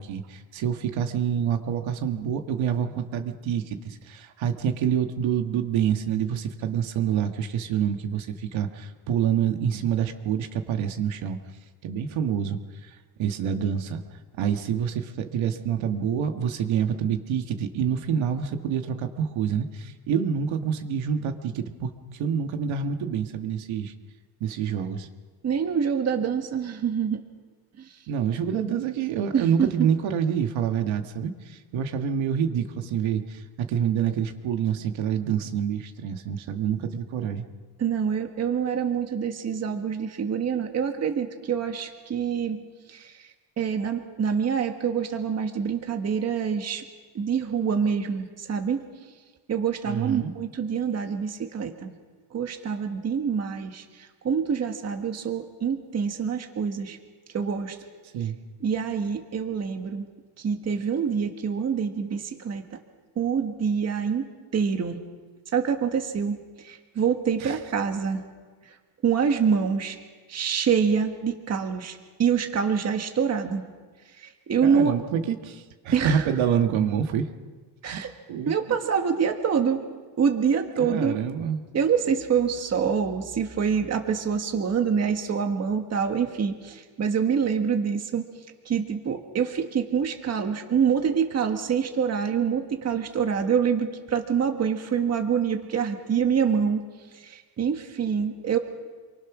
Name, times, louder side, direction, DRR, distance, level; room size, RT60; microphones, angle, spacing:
voice 1, 0.0-11.4 11.8-14.0 14.4-23.9 24.4-25.1 28.1-37.5 49.9-50.3 58.1-58.4 67.4-67.6 74.6-77.3 77.9-78.0 78.3-78.5 80.8-81.6, right 8 dB, 70° right, 5 dB, 1.7 m, -27 dB
voice 2, 25.4-27.2 27.8-27.9 29.3-29.7 37.8-42.6 42.9-43.1 43.6-46.8 47.1-48.8 49.5-51.9 52.3-57.0 57.3-57.8 58.6-60.1 60.4-62.8 63.1-64.3 64.5-65.0 65.5-68.2 69.0-70.0 70.3-73.6 74.2-74.9 75.9-76.3 77.8-78.1 78.5-79.8 80.2-81.2 81.7-88.3 88.6-96.8 97.1-98.6, right 7 dB, 30° right, 4 dB, 1.7 m, -26 dB
28.0 x 23.5 x 6.1 m, 1.4 s
cardioid pair, 170°, 49 cm